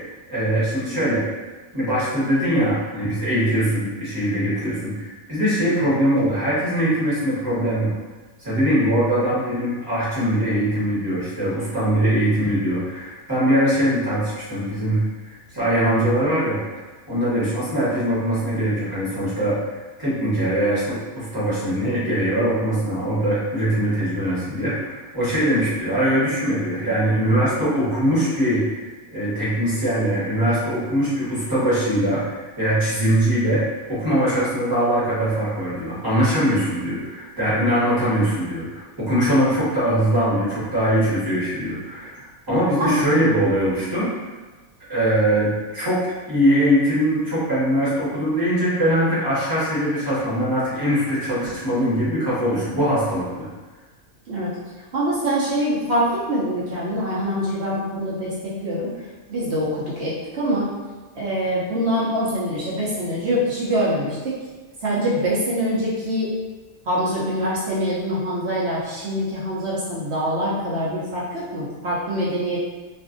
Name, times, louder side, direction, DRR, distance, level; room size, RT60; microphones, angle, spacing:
voice 1, 0.3-1.2 1.7-7.9 8.4-16.6 17.1-28.8 29.1-44.1 44.9-53.5, equal, 15° right, -11 dB, 0.9 m, -22 dB
voice 2, 54.9-58.9 59.3-60.7 61.1-64.4 64.8-66.3 66.9-72.6, equal, 60° right, -7 dB, 0.7 m, -24 dB
2.5 x 2.4 x 2.5 m, 1.3 s
omnidirectional pair, 1.5 m